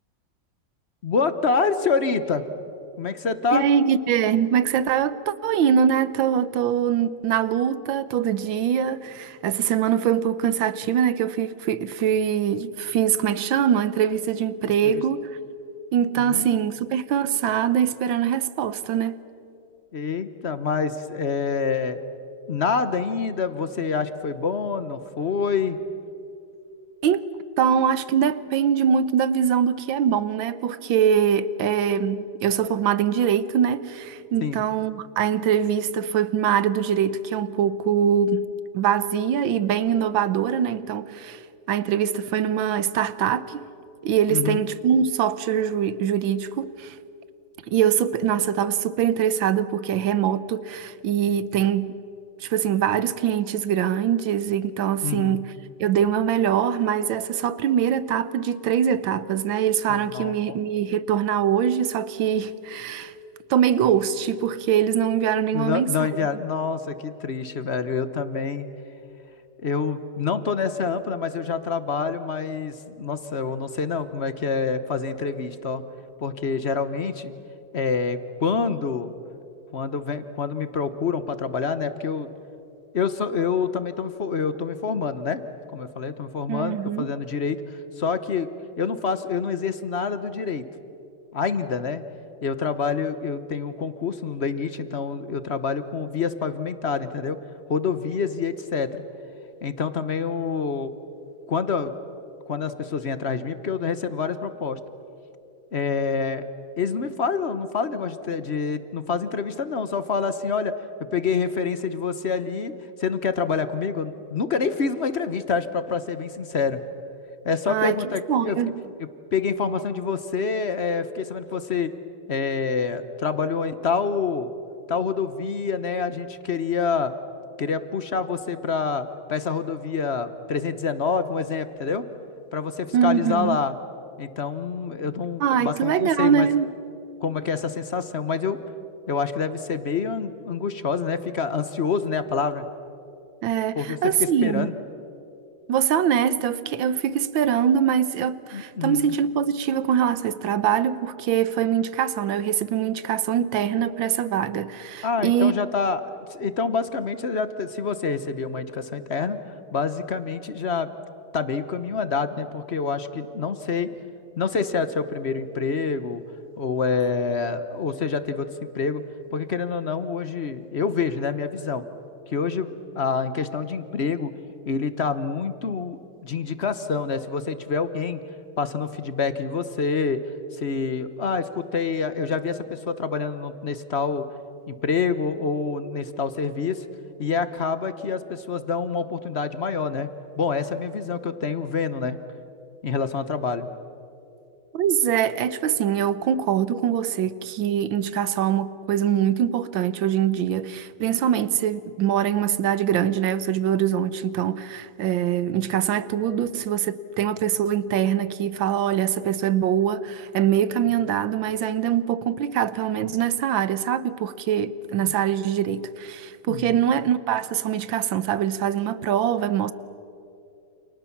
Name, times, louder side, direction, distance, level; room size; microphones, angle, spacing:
voice 1, 1.0-2.4 3.0-3.6 14.6-15.0 16.2-16.6 19.9-22.0 22.5-25.8 34.4-34.6 44.3-44.6 55.0-55.4 59.9-60.6 65.5-68.7 69.6-75.8 76.2-77.3 77.7-79.1 79.7-82.3 82.9-85.4 85.7-88.5 88.8-90.6 91.3-92.0 92.4-97.4 97.7-99.0 99.6-100.9 101.5-101.9 102.5-104.8 105.7-106.4 106.8-110.7 111.1-112.7 113.0-116.8 117.4-118.6 119.3-121.9 122.3-124.5 124.9-127.1 127.6-132.1 132.5-133.7 134.2-136.5 137.2-138.6 139.1-142.6 143.7-144.7 148.5-149.1 155.0-159.4 159.7-160.9 161.3-163.9 164.4-166.2 166.6-169.0 169.3-171.8 172.3-174.3 174.7-178.2 178.6-180.2 180.5-184.2 184.7-186.9 187.2-190.1 190.4-192.2 192.8-193.7 215.0-215.1 216.5-216.8, left 5 dB, 45° left, 0.9 m, -27 dB
voice 2, 3.5-15.3 15.9-19.2 27.0-27.3 27.6-41.4 41.7-43.7 44.0-47.0 47.7-52.0 52.4-55.5 55.8-63.1 63.5-66.1 86.5-87.1 117.7-117.9 118.3-118.8 132.9-133.6 135.4-136.7 143.4-144.7 145.7-155.5 194.7-219.7, right 9 dB, 75° right, 1.6 m, -23 dB
29.5 x 28.0 x 7.2 m
omnidirectional pair, 2.2 m